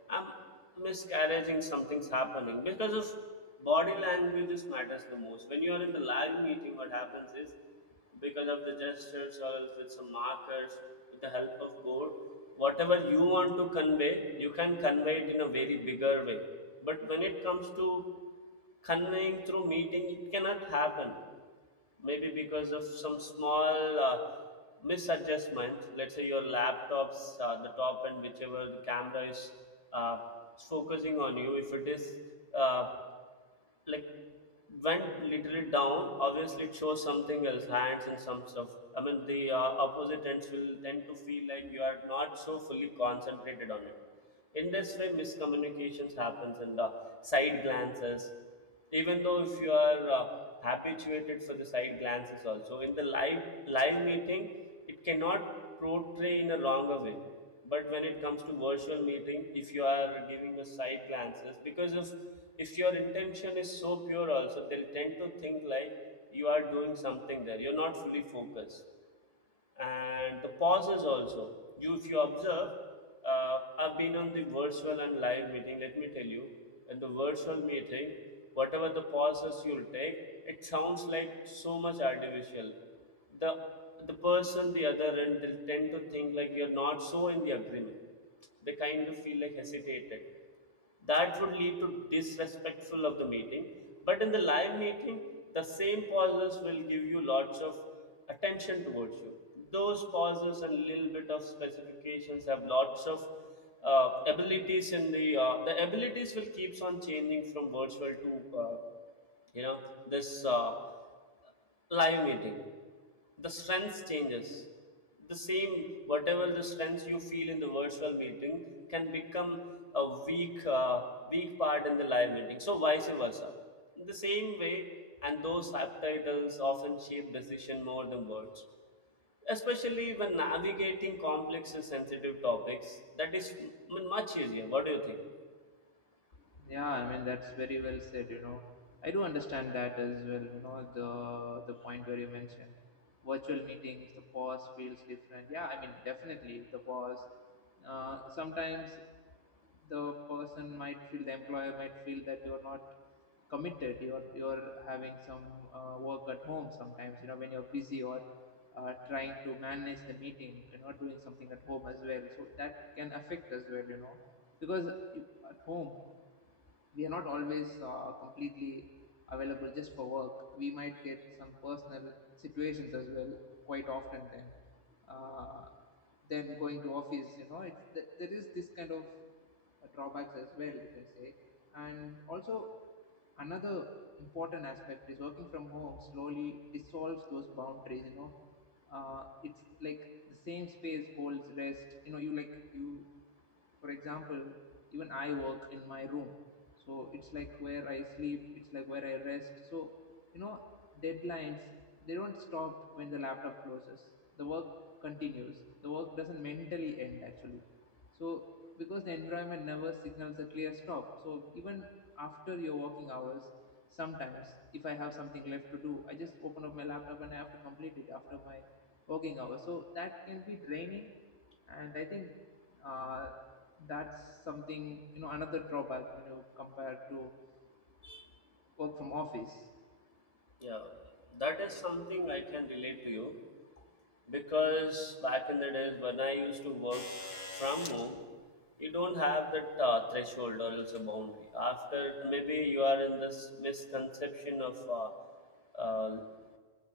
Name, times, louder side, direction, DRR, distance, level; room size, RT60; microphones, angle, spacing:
voice 1, 0.8-3.1 3.6-7.5 8.1-10.7 11.1-12.2 12.6-16.4 16.8-18.0 18.8-21.2 22.0-24.2 24.8-29.5 29.9-30.2 30.6-32.1 32.5-32.9 33.9-34.0 34.7-38.7 38.9-43.9 44.5-46.9 47.2-48.3 48.9-50.3 50.6-54.5 54.9-55.4 55.8-57.2 57.6-62.1 62.6-65.9 66.3-68.8 69.8-71.5 71.8-72.7 73.2-76.5 76.9-78.1 78.5-80.1 80.5-82.7 83.3-83.6 84.0-88.0 88.6-90.2 91.0-93.6 94.0-95.2 95.5-97.7 98.3-101.7 102.0-103.2 103.8-108.8 109.5-109.8 110.1-110.7 111.9-112.6 113.4-114.6 115.2-118.6 118.9-119.6 119.9-123.5 124.0-124.8 125.2-128.5 129.4-135.2 228.0-228.2 230.6-230.9 231.3-233.4 234.3-237.3 237.6-238.2 238.8-245.1 245.7-246.2, left 2 dB, 30° left, 3 dB, 2.7 m, -33 dB
voice 2, 136.6-138.7 139.0-142.7 143.2-147.3 147.8-149.0 149.8-152.8 153.5-158.3 158.7-164.2 164.6-166.0 166.9-168.9 169.3-174.6 175.1-175.7 176.2-179.1 179.8-181.3 181.7-182.7 183.4-188.3 188.9-189.5 189.8-193.1 193.8-194.6 194.9-196.3 196.9-199.9 200.3-200.6 201.0-201.7 202.0-204.1 204.4-204.7 205.0-207.6 208.2-208.5 208.8-211.9 212.2-213.5 213.9-218.6 219.1-221.1 221.7-222.3 222.8-223.4 223.8-227.3 228.8-229.7, left 4 dB, 60° left, 4 dB, 1.8 m, -41 dB
sound 1, 236.9-238.0 239.4-239.5 240.8-241.1 242.0-242.1, left 3 dB, 90° left, 3.0 m, -44 dB
26.0 x 24.5 x 8.7 m, 1.4 s
omnidirectional pair, 1.3 m